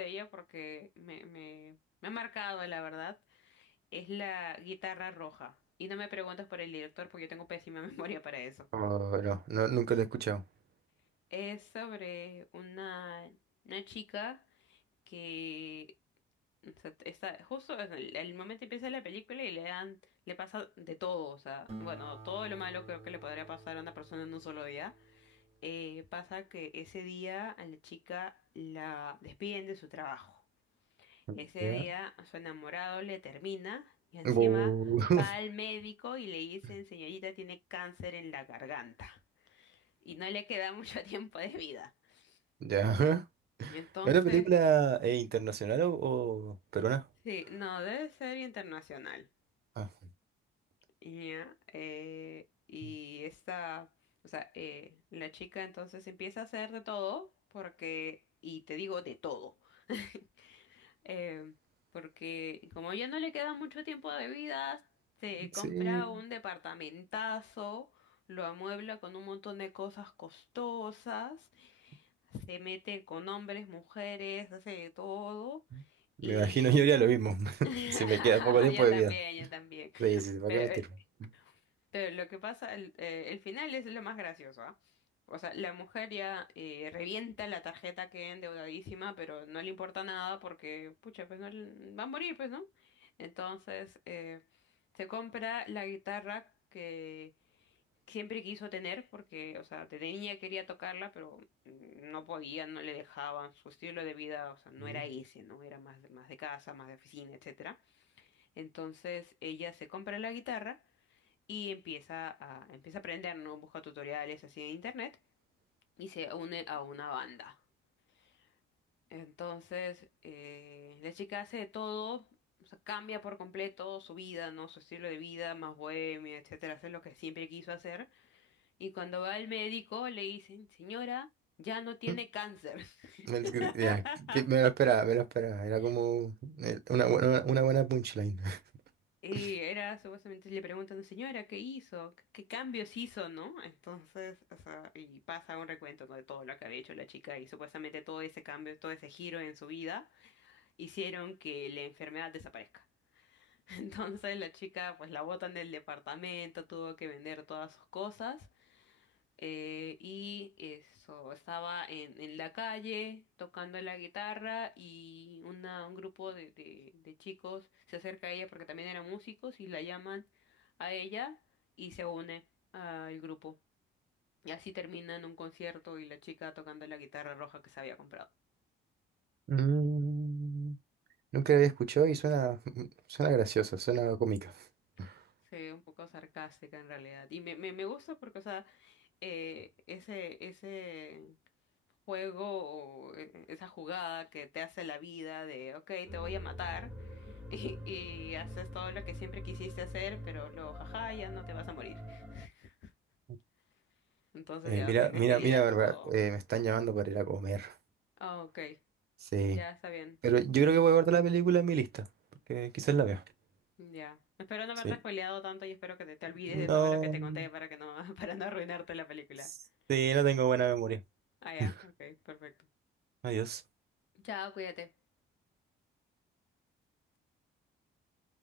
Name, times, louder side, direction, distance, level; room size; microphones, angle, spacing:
voice 1, 0.0-1.8 2.0-8.7 11.3-13.4 13.6-14.8 15.1-15.9 16.6-20.0 20.3-30.4 31.0-34.7 35.2-39.2 39.5-42.4 43.7-44.5 47.2-49.3 51.0-52.4 52.7-53.9 54.2-61.5 61.9-64.9 65.2-76.9 77.6-80.2 80.5-80.8 81.3-81.6 81.9-84.7 85.3-94.4 94.9-97.3 98.1-107.8 108.2-108.3 108.6-110.8 111.5-115.2 116.0-117.6 119.1-122.3 122.6-128.5 128.8-131.3 131.6-134.4 135.8-135.9 139.2-152.8 153.2-159.1 159.4-170.2 170.5-171.4 171.8-172.4 172.7-173.6 174.4-178.3 185.5-191.4 192.1-202.9 204.3-206.1 208.2-208.8 209.5-210.2 213.8-214.2 214.5-219.5 221.4-222.5 224.2-224.9, left 8 dB, 70° left, 0.6 m, -42 dB
voice 2, 8.7-10.4 31.3-31.8 34.2-35.3 42.6-43.2 43.6-43.8 44.0-47.0 49.8-49.9 52.8-52.9 65.6-66.0 76.2-77.7 77.9-79.1 80.0-80.7 104.8-105.0 132.1-132.2 133.3-134.0 134.3-138.6 139.3-139.5 179.5-180.8 181.3-184.6 185.0-185.1 204.6-207.7 209.2-209.6 210.2-212.0 212.5-213.2 214.8-214.9 216.5-217.4 219.9-221.0 221.6-221.7 223.2-223.6, right 8 dB, 55° right, 0.6 m, -29 dB
Acoustic guitar, 21.7-26.5, right 2 dB, 30° right, 1.1 m, -53 dB
sound 1, 196.1-202.5, left 1 dB, 5° right, 1.0 m, -45 dB
2.3 x 2.1 x 3.3 m
cardioid pair, 90°, 20 cm